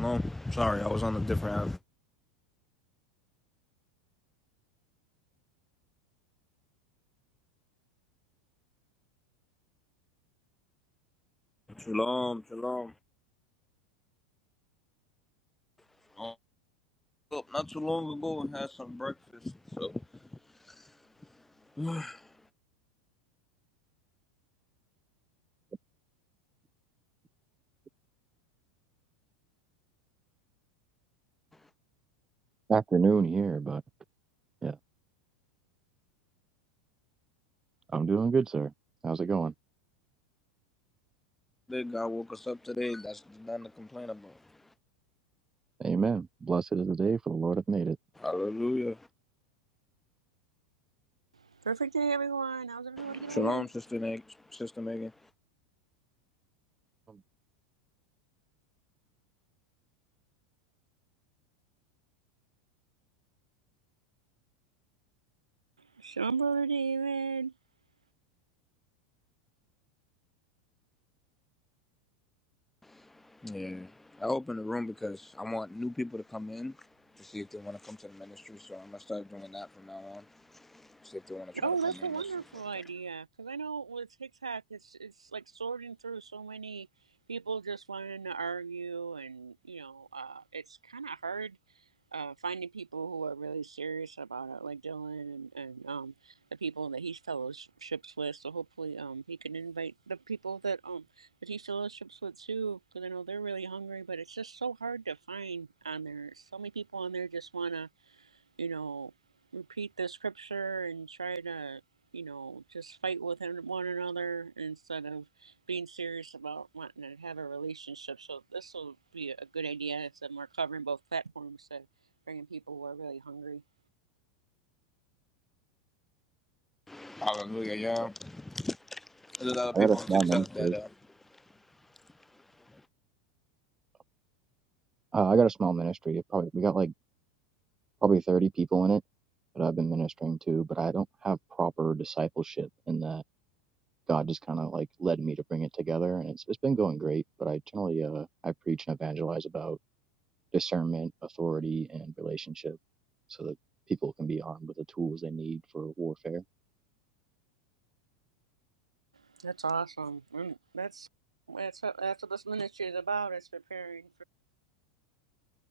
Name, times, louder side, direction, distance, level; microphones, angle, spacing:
voice 1, 0.0-1.8 11.7-12.9 16.1-16.4 17.3-21.5 21.7-22.3 41.7-44.7 48.2-49.1 53.0-55.3 72.8-76.9 77.1-81.6 82.8-82.9 126.9-130.9 131.2-131.6 132.3-132.8, left 2 dB, 5° left, 1.2 m, -35 dB
voice 2, 32.7-33.8 34.6-34.8 37.9-38.7 39.0-39.5 45.8-48.0 57.1-57.2 129.7-130.7 135.1-136.9 138.0-139.0 139.5-143.2 144.1-149.8 150.5-152.8 153.3-153.6 153.9-156.4, right 5 dB, 20° right, 0.6 m, -29 dB
voice 3, 51.4-53.7 65.8-67.5 81.5-86.9 87.3-91.6 92.1-108.3 108.6-109.1 109.5-111.8 112.1-121.9 122.3-123.6 159.4-161.1 161.5-164.2, right 5 dB, 90° right, 1.8 m, -36 dB
hypercardioid pair, 90°, 3 cm